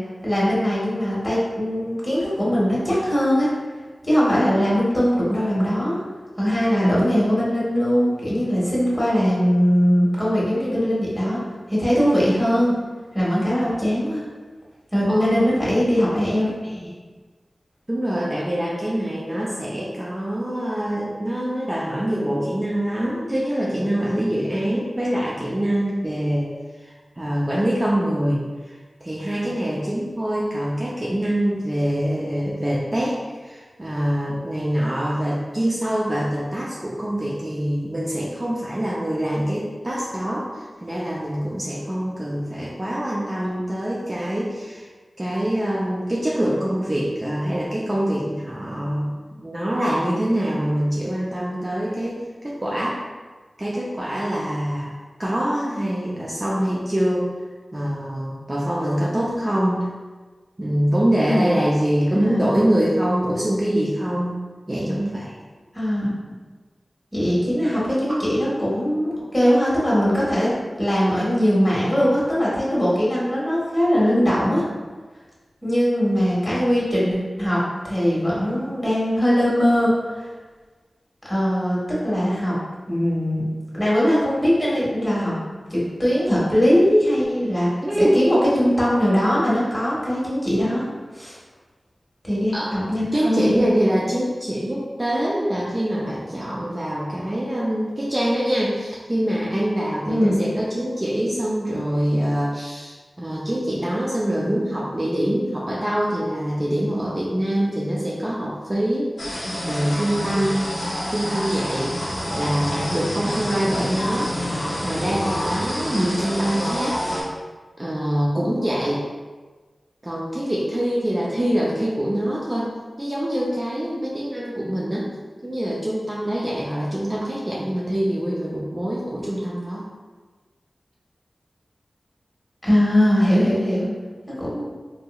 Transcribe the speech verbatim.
làm bên này nhưng mà tay kiến thức của mình nó chắc hơn á, chứ không phải là làm lung tung đụng đâu làm đó. Còn hai là đổi nghề qua bên Linh luôn, kiểu như là xin qua làm công việc giống như bên Linh vậy đó, thì thấy thú vị hơn là quảng cáo đâu chán quá. Rồi con nên nó phải đi học ai eo nè. Đúng rồi, tại vì làm cái này nó sẽ có nó nó đòi hỏi nhiều bộ kỹ năng lắm. Thứ nhất là kỹ năng quản lý dự án, với lại kỹ năng về uh, quản lý con người. Thì hai cái này là chính thôi, còn các kỹ năng về về tech uh, này nọ và chuyên sâu vào the task của công việc thì mình sẽ không phải là người làm cái task đó. Thành ra là mình cũng sẽ không cần phải quá quan tâm tới cái cái um, cái chất lượng công việc uh, hay là cái công việc họ nó làm như thế nào, mà mình chỉ quan tâm tới cái kết quả. Cái kết quả là có hay là xong hay chưa, uh, performance có tốt không, um, vấn đề ở đây là gì, có muốn đổi người không, bổ sung cái gì không, vậy giống vậy. À, vậy chính là học cái chứng chỉ đó cũng ok quá, tức là mình có thể làm ở nhiều mạng luôn á, tức là thấy cái bộ kỹ năng đó nó khá là linh động á, nhưng mà cái quy trình học thì vẫn đang hơi lơ mơ. Ờ, tức là học đang vẫn đang không biết nên là học trực tuyến hợp lý hay là sẽ kiếm một cái trung tâm nào đó mà nó có cái chứng chỉ đó thì đi học nhanh. Chứng chỉ này thì là chứng chỉ quốc tế, là khi mà bạn chọn vào cái cái trang đó nha, khi mà An vào thì ừ. nó sẽ có chứng chỉ, xong rồi uh, uh, chứng chỉ đó, xong rồi muốn học địa điểm học ở đâu thì là địa điểm ở Việt Nam thì nó sẽ có học phí, rồi trung tâm trung tâm dạy là được authorize bởi nó, rồi đang có nhiều trung tâm khác uh, cũng dạy. Còn cái việc thi thì là thi là thi của nó thôi, nó giống như cái mấy tiếng Anh của mình á, giống như là trung tâm đó dạy hoặc là trung tâm khác dạy, nhưng mà thi thì quy về một mối của trung tâm đó. À, hiểu hiểu hiểu, nó cũng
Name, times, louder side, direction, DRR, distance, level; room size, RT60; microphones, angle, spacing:
voice 1, 0.2-3.5 4.0-6.0 6.4-11.4 11.7-12.7 13.1-14.2 14.9-16.9 59.1-59.4 61.2-61.5 62.2-62.6 65.7-66.1 67.1-74.6 75.6-80.3 81.3-82.6 82.9-83.5 83.7-85.3 85.7-87.7 88.0-90.8 91.1-91.4 92.2-93.5 100.1-100.4 132.6-133.9 134.4-134.6, equal, 15° left, -7 dB, 1.3 m, -20 dB
voice 2, 15.1-15.5 17.9-26.5 26.8-44.9 45.2-53.0 53.6-54.9 55.2-57.3 57.7-59.9 60.6-64.4 64.7-65.4 68.1-68.2 87.8-88.2 92.5-110.6 111.1-117.0 117.8-119.1 120.0-125.1 125.4-129.9, equal, 25° right, -5 dB, 0.4 m, -24 dB
sound 1, 109.2-117.2, equal, 45° left, 1.0 m, -28 dB
sound 2, 111.9-116.2, equal, 45° right, 1.1 m, -34 dB
3.9 x 2.8 x 2.3 m, 1.4 s
wide cardioid pair, 80°, 0 cm